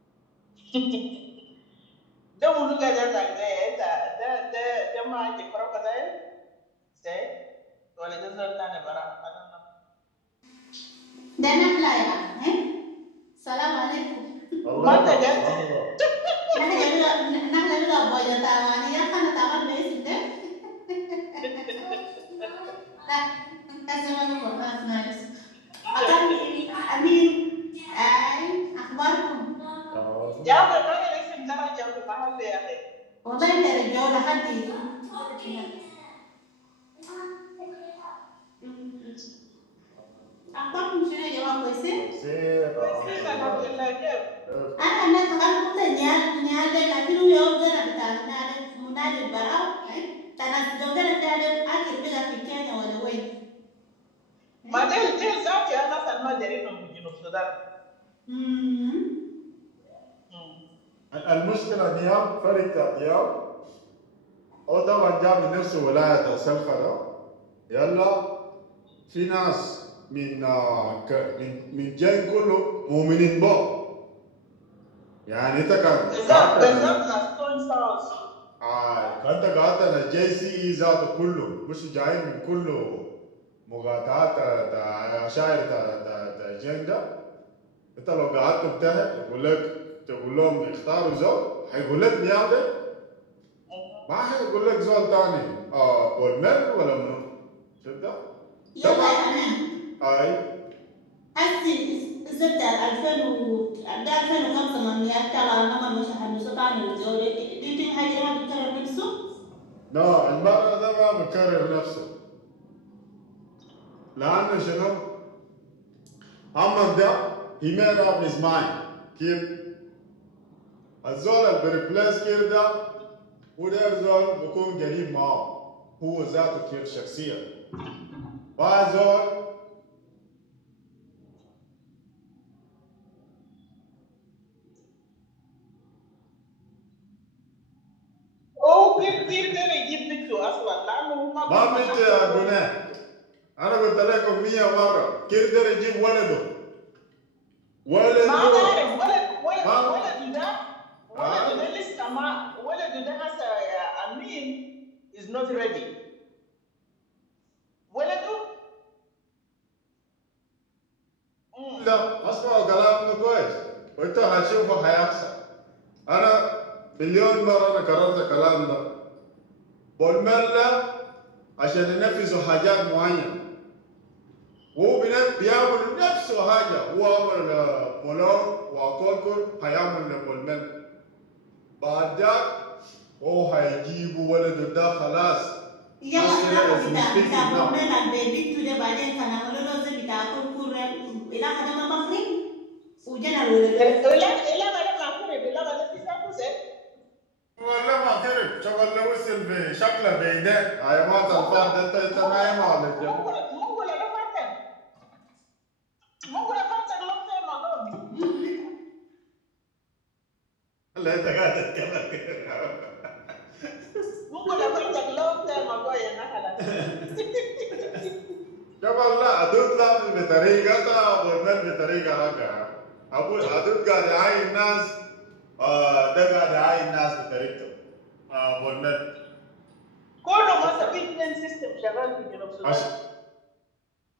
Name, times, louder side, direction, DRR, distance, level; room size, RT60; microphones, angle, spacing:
voice 1, 2.4-6.1 7.0-7.3 8.0-9.4 14.8-17.1 22.4-22.5 26.0-26.1 30.4-32.8 42.8-44.2 54.7-57.5 60.3-60.5 76.1-78.0 79.0-79.2 93.7-94.0 109.5-109.8 113.9-114.1 127.7-128.3 138.6-142.4 148.2-150.7 151.1-154.6 155.1-155.9 157.9-158.4 161.5-161.8 193.8-196.6 201.3-201.7 202.1-204.5 206.2-207.9 214.3-216.5 217.3-218.1 223.4-223.5 230.2-232.8, equal, ahead, -1 dB, 0.5 m, -25 dB
voice 2, 10.4-12.6 13.5-14.2 16.5-20.3 20.9-21.4 21.8-22.0 22.3-25.5 25.8-27.3 27.7-30.0 33.2-36.1 37.0-38.2 38.6-39.1 40.5-42.0 43.1-43.2 44.8-50.1 50.4-53.2 54.6-54.8 58.3-59.1 59.8-59.9 98.7-99.5 101.3-109.1 186.0-192.4 193.1-193.9 207.8-208.5, left 1 dB, 15° left, -6 dB, 1.0 m, -25 dB
voice 3, 14.6-15.8 29.9-30.5 42.0-43.7 44.5-44.7 61.1-63.3 64.7-67.0 67.7-68.2 69.1-69.8 70.1-73.6 75.3-76.8 78.6-83.0 83.7-87.0 88.1-89.6 90.1-91.4 91.7-92.6 94.1-97.2 97.8-98.2 98.8-99.5 100.0-100.4 109.9-112.1 114.2-115.1 116.5-117.2 117.6-118.7 119.2-119.4 121.0-122.8 123.6-125.4 126.0-127.4 128.6-129.4 141.5-142.7 143.6-146.4 147.9-148.8 149.6-150.1 151.1-151.6 161.8-163.6 164.0-165.3 166.1-166.5 167.0-168.8 170.0-170.8 171.6-173.4 174.8-180.6 181.8-182.4 182.8-182.9 183.2-185.5 186.2-187.8 197.6-203.3 211.0-212.8 213.6-213.7 213.9-214.1 214.4-214.8 216.6-217.0 217.9-218.0 218.8-222.7 223.1-224.9 225.6-227.7 228.3-229.0 230.8-230.9 232.6-232.8, right 4 dB, 55° right, 0 dB, 0.4 m, -22 dB
3.9 x 2.9 x 3.8 m, 1.0 s
head